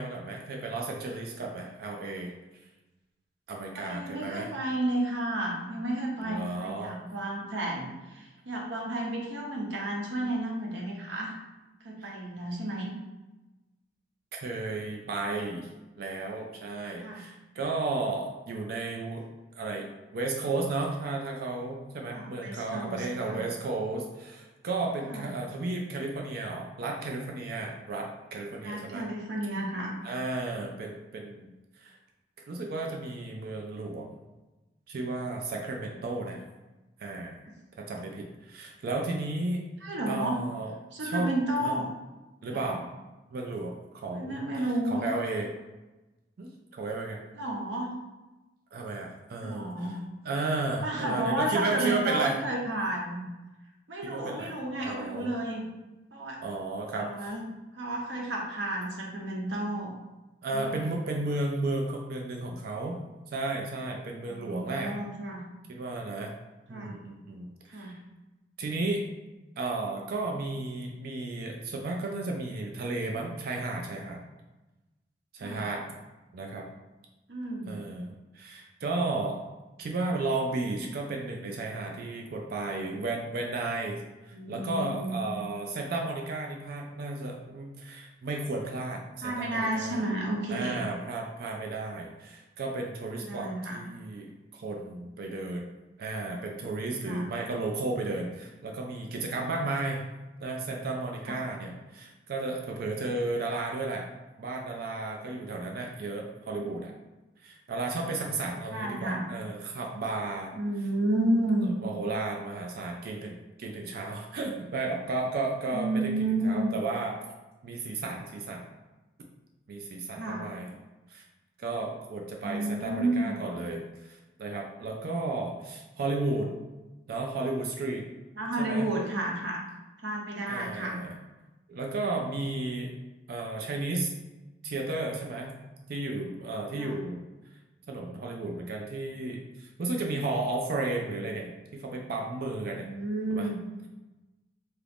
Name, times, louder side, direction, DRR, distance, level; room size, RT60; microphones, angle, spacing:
voice 1, 0.0-2.3 3.5-4.5 6.2-6.9 12.0-12.1 14.3-15.7 16.0-19.3 19.6-19.9 20.1-29.0 30.0-31.5 31.8-32.0 32.5-34.2 34.9-36.4 37.0-37.4 37.8-39.6 40.1-40.7 41.0-41.3 41.6-41.7 42.4-42.8 43.3-44.5 44.9-45.5 46.4-47.2 48.7-50.0 50.2-52.4 54.0-55.3 56.4-57.3 60.4-63.0 63.3-65.0 65.7-66.3 66.7-68.0 68.6-69.0 69.6-74.2 75.4-75.8 76.3-76.7 77.7-79.4 79.8-90.0 90.5-95.6 96.0-100.0 100.4-104.1 104.4-106.9 107.4-110.5 111.8-116.1 116.4-117.2 117.6-118.6 119.7-120.7 121.1-121.2 121.6-126.5 127.1-128.1 128.6-128.9 130.5-131.1 131.7-132.9 133.3-134.1 134.6-135.6 135.9-137.2 137.9-142.9 143.3-143.5, right 2 dB, 60° right, 1 dB, 0.4 m, -33 dB
voice 2, 3.7-11.4 11.8-12.9 17.0-17.2 22.1-23.4 25.1-25.3 28.6-30.0 39.8-40.4 40.9-41.9 42.5-42.8 44.1-45.0 47.3-47.9 49.4-50.0 50.8-53.2 53.9-55.6 56.1-56.4 57.0-57.5 57.7-59.9 60.5-61.0 64.2-65.4 66.7-66.9 67.7-67.9 75.4-75.7 77.3-77.8 84.3-85.1 89.2-90.8 93.2-93.8 97.1-97.3 101.2-101.4 106.5-106.7 108.7-109.3 110.6-111.7 115.7-116.8 120.2-120.5 122.4-123.4 128.4-129.7 130.0-131.0 136.8-137.0 142.7-143.6, right 1 dB, 90° right, -1 dB, 0.7 m, -32 dB
2.9 x 2.4 x 3.4 m, 1.1 s
head